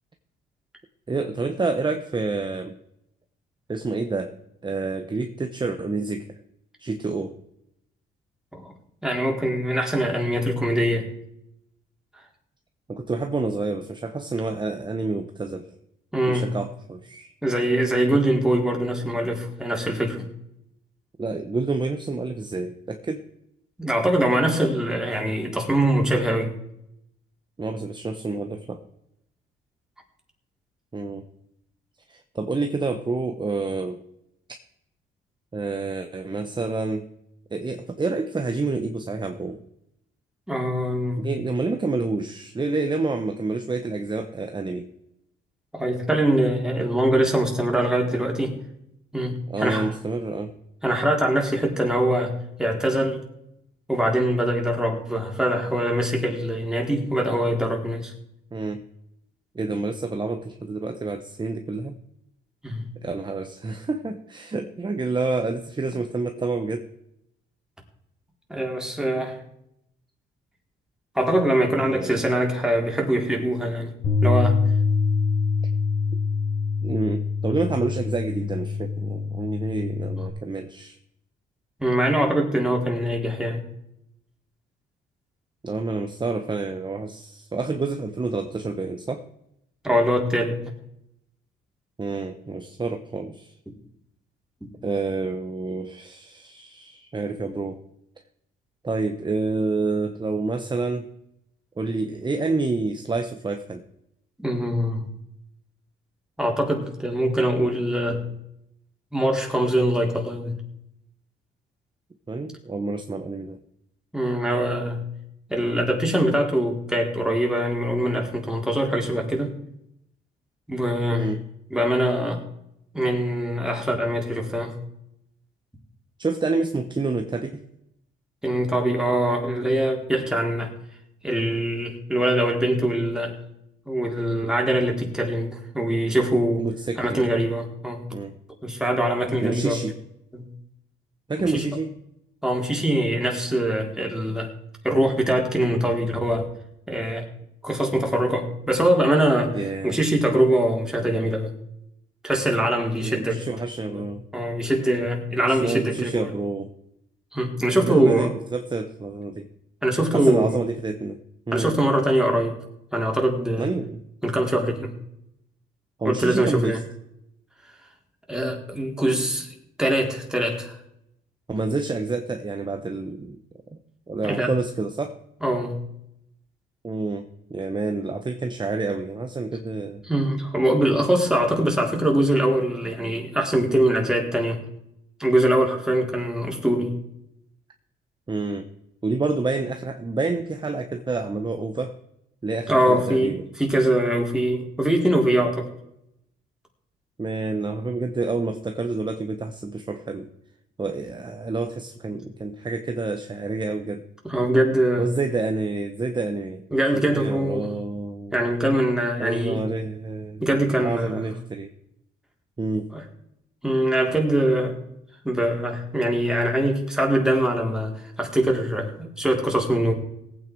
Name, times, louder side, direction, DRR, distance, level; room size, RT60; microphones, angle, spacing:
voice 1, 1.1-2.7 3.7-4.3 4.6-6.4 6.8-7.4 12.9-15.7 16.3-17.3 18.1-18.2 21.2-23.2 27.6-28.8 30.9-31.2 32.1-34.0 35.5-37.1 37.5-39.6 41.2-44.9 49.5-50.5 58.5-58.8 59.5-62.0 63.0-66.9 71.7-72.1 76.8-81.0 85.6-89.2 92.0-93.5 94.8-97.8 98.8-101.1 101.8-103.8 112.3-113.6 121.1-121.4 126.2-127.6 136.6-137.3 138.1-138.3 139.4-139.9 141.3-141.9 149.5-150.0 153.0-154.2 155.4-156.7 157.8-159.5 160.1-161.2 161.5-161.7 163.6-164.0 166.0-166.8 171.5-173.4 174.1-175.2 176.8-180.0 188.3-188.7 189.0-191.9 192.4-193.5 197.2-200.3 200.8-204.0 205.0-208.3 209.2-211.7 212.6-212.9, right 3 dB, 25° right, 7 dB, 1.2 m, -28 dB
voice 2, 9.0-11.1 16.1-16.5 17.4-20.2 23.8-26.5 40.5-41.3 45.7-48.6 49.1-49.9 50.8-53.2 53.9-58.1 62.6-62.9 68.5-69.4 71.2-73.9 74.2-74.6 81.8-83.6 89.8-90.7 104.4-105.1 106.4-108.2 109.1-110.5 114.1-115.0 115.5-119.5 120.7-121.3 121.7-122.4 122.9-124.7 128.4-130.7 131.2-133.3 133.9-136.7 137.0-138.0 138.6-139.8 140.3-140.5 141.5-141.6 142.4-144.5 144.8-146.5 146.9-147.2 147.6-149.6 149.8-151.5 152.2-153.4 153.9-154.0 154.3-156.3 157.3-158.3 159.8-160.6 161.5-162.6 162.9-163.7 164.2-164.9 166.0-166.8 168.3-169.5 169.8-170.8 174.2-174.5 175.4-175.8 180.1-184.6 185.2-186.9 192.7-195.7 204.2-205.1 206.7-207.7 208.3-209.6 210.4-211.3 212.9-213.0 213.6-214.8 215.2-219.9, right 1 dB, 5° right, 1 dB, 3.8 m, -23 dB
Bass guitar, 74.0-80.3, left 5 dB, 80° left, 4.7 m, -24 dB
19.0 x 8.9 x 4.7 m, 0.79 s
cardioid pair, 90°, 20 cm